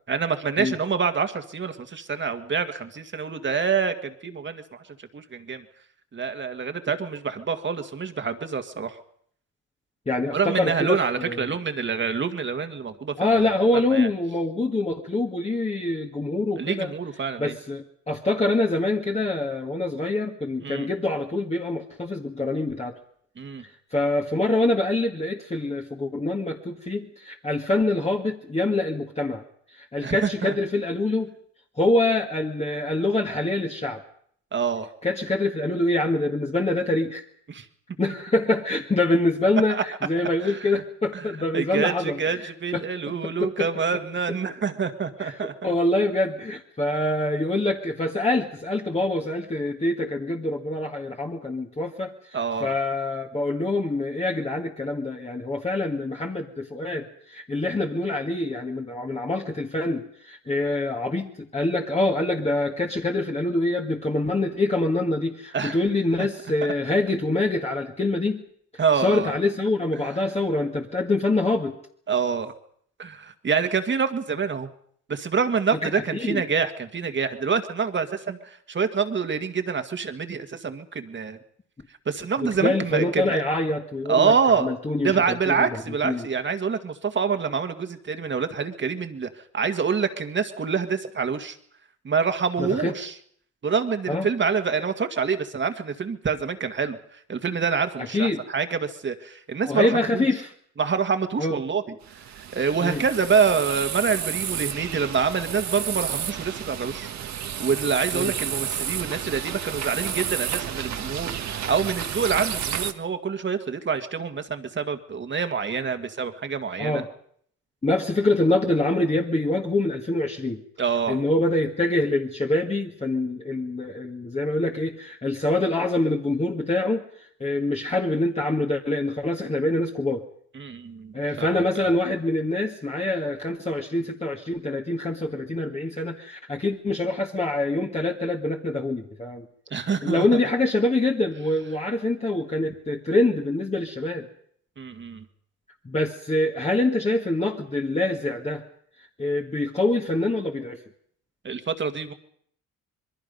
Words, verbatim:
انا ما اتمناش ان هم بعد عشر سنين ولا خمستاشر سنه او بعد خمسين سنه يقولوا ده كان في مغني اسمه حسن شاكوش كان جامد. لا لا الاغاني بتاعتهم مش بحبها خالص ومش بحبذها الصراحه، يعني رغم افتكر انها في لون ناس على فكره، لون من الاغاني لون من الاغاني اللي مطلوبه في اه لا هو المغنى لون يعني، موجود ومطلوب وليه جمهوره ليه وكده. جمهوره فعلا. ايوه بس افتكر انا زمان كده وانا صغير كان كان امم جده على طول بيبقى محتفظ بالجرانين بتاعته. امم ففي مره وانا بقلب لقيت في ال- في جورنال مكتوب فيه: الفن الهابط يملأ المجتمع، الكاتش كادر في القالولو هو ال- اللغه الحاليه للشعب. اه كاتش كادر في القالولو ايه يا عم؟ ده بالنسبه لنا ده تاريخ. ده بالنسبه لنا زي ما يقول كده. ده بالنسبه لنا كاتش عظمه. كاتش في القالولو كمان. والله بجد. فيقول لك فسالت سالت بابا وسالت تيتا، كان جده ربنا راح يرحمه كان توفى. اه فبقول لهم ايه يا جدعان الكلام ده؟ يعني هو فعلا محمد فؤاد اللي احنا بنقول عليه يعني من من عمالقه الفن إيه عبيط؟ قال لك اه قال لك ده كاتش كادر في القالولو ايه يا ابني؟ كمننت ايه كمننه دي؟ بتقول لي الناس آه، هاجت وماجت على الكلمه دي، صارت اه عليه ثوره ما بعدها ثوره، انت بتقدم فن هابط. اه يعني كان في نقد زمان اهو، بس برغم النقد ده كان في اكيد. نجاح، كان في نجاح. دلوقتي النقد اساسا شويه نقد قليلين جدا على السوشيال ميديا اساسا ممكن آه، بس النقد زمان وتلاقي كان الفنان طالع كان يعيط ويقول لك اه عملتوني ده بع- وشتمتوني بالعكس بالعكس وبهدلتوني. يعني عايز اقول لك مصطفى قمر لما عمل الجزء الثاني من اولاد حليم كريم ال- عايز اقول لك الناس كلها داست على وشه، ما ما رحموهوش، بخافش. برغم ان اه الفيلم على انا ما اتفرجش عليه، بس انا عارف ان الفيلم بتاع زمان كان حلو. الفيلم ده انا عارفه مش احسن اكيد. حاجه، بس الناس ما وهيبقى رحمتوش، خفيف. ما رحمتوش اه والله. آه، مم. وهكذا بقى منع البريم والهنيدي لما عمل الناس برضو ما رحمتوش وداست على وشه. واللي عايز اقول مم. لك الممثلين والناس القديمه كانوا زعلانين جدا اساسا من الجمهور او من الذوق العام للجمهور، ان هو كل شويه يدخل يطلع يشتمهم مثلا بسبب اغنيه معينه، بسبب حاجه معينه. اه نفس فكره النقد اللي عمرو دياب بيواجهه من ألفين وعشرين، ان اه هو بدا يتجه للشبابي، فن ال- ال- زي ما يقول لك ايه، السواد الاعظم من الجمهور بتاعه آه، مش حابب ان انت عامله ده، لان خلاص احنا بقينا ناس كبار. امم آه، فانا فاهمك. مثلا واحد من الناس معايا خمسة وعشرين ستة وعشرين تلاتين خمسة وتلاتين أربعين سنه، اكيد مش هروح اسمع يوم ثلاث ثلاث بنات ندهوني. لو ان دي حاجه شبابي جدا و- وعارف انت، وكانت ترند بالنسبه للشباب. امم بس هل انت شايف النقد اللاذع ده آه، بيقوي الفنان ولا بيضعفه؟ الفتره دي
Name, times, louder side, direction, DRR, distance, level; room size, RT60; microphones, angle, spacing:
voice 1, 0.1-5.6 6.1-9.0 10.3-13.3 13.9-14.1 16.6-17.6 20.6-20.9 23.4-23.6 30.0-30.6 34.5-34.9 37.5-37.7 39.7-39.8 40.4-40.7 41.1-45.5 52.3-52.7 65.5-65.8 68.8-69.3 72.1-72.5 73.0-74.7 75.1-81.4 82.1-83.4 84.1-84.7 85.0-91.6 92.0-93.1 93.6-100.3 100.8-101.8 102.4-107.1 107.6-117.0 120.8-121.2 130.5-131.9 139.7-140.3 144.8-145.2 151.4-152.1, right 6 dB, 40° right, 8 dB, 1.8 m, -26 dB
voice 2, 10.1-11.5 13.2-16.9 17.4-23.0 23.9-29.4 29.7-31.3 31.8-34.0 35.0-37.2 38.0-42.9 43.2-43.7 45.2-68.5 69.0-71.8 75.8-76.4 82.4-85.7 86.0-86.3 92.6-93.0 94.1-94.3 98.1-98.5 99.7-100.5 101.4-101.6 102.8-103.0 108.1-108.3 116.8-117.1 117.8-120.6 121.1-130.3 131.1-139.5 140.0-144.3 145.9-148.6 149.2-150.8, left 2 dB, 20° left, 1 dB, 1.8 m, -25 dB
Joggers at Moraine Hills State Park, 102.0-112.9, right 9 dB, 65° right, 1.6 m, -31 dB
26.5 x 21.5 x 5.4 m, 0.64 s
cardioid pair, 90°, 30 cm